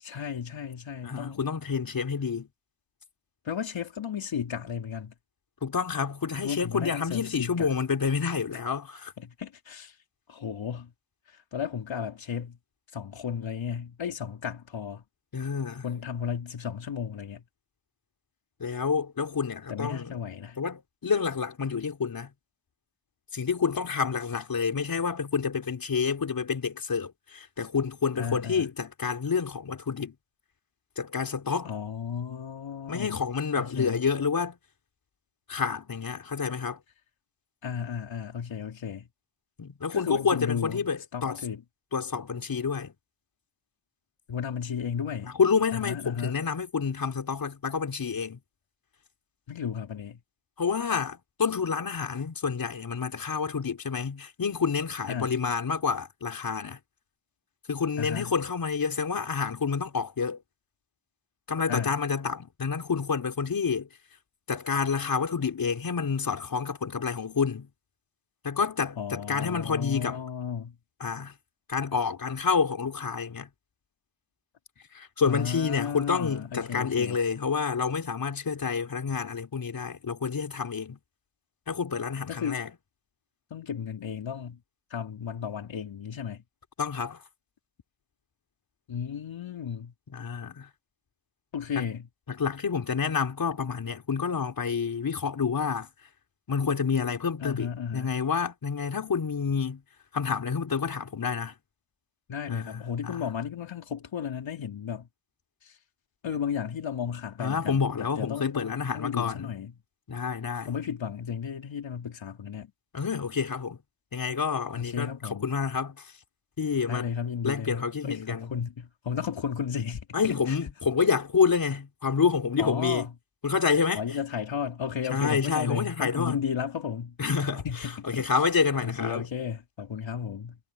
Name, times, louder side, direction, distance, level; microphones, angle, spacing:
voice 1, 0.0-1.4 3.4-5.1 6.4-7.7 9.2-10.0 10.3-10.9 11.3-12.6 12.9-15.0 15.8-17.4 19.7-20.6 28.2-28.7 31.6-33.3 33.6-34.0 37.6-39.1 39.9-40.9 41.1-41.6 44.3-45.3 45.7-46.4 49.5-50.2 55.1-55.3 58.0-58.3 61.7-62.0 69.0-70.8 75.2-77.2 82.3-82.6 83.5-84.6 84.9-86.4 88.9-89.9 91.5-92.1 97.4-98.1 102.3-105.1 105.6-105.8 106.2-109.7 110.7-112.7 114.7-115.5 116.9-120.6 122.6-123.1 123.9-127.2 127.6-128.4 128.8-130.6, left 7 dB, 70° left, 3.9 m, -34 dB
voice 2, 1.0-2.5 5.6-9.1 15.3-15.8 18.6-20.2 20.6-22.3 23.3-30.1 31.0-31.7 32.9-34.6 35.5-36.8 39.6-41.4 41.9-42.9 45.2-48.4 50.6-56.8 57.7-60.4 61.5-63.9 64.5-67.7 68.4-70.2 71.0-71.3 71.7-73.5 74.9-81.0 81.7-82.7 86.8-87.2 90.1-90.7 92.3-95.9 96.5-99.8 100.1-101.5 102.5-103.2 107.4-109.5 110.1-110.8 112.9-113.8 114.1-116.1 116.6-117.1 117.4-118.5 120.1-123.0 123.4-124.0 125.1-126.4 127.2-127.6 128.0-129.2, left 5 dB, 45° left, 4.7 m, -28 dB
wide cardioid pair, 140°, 48 cm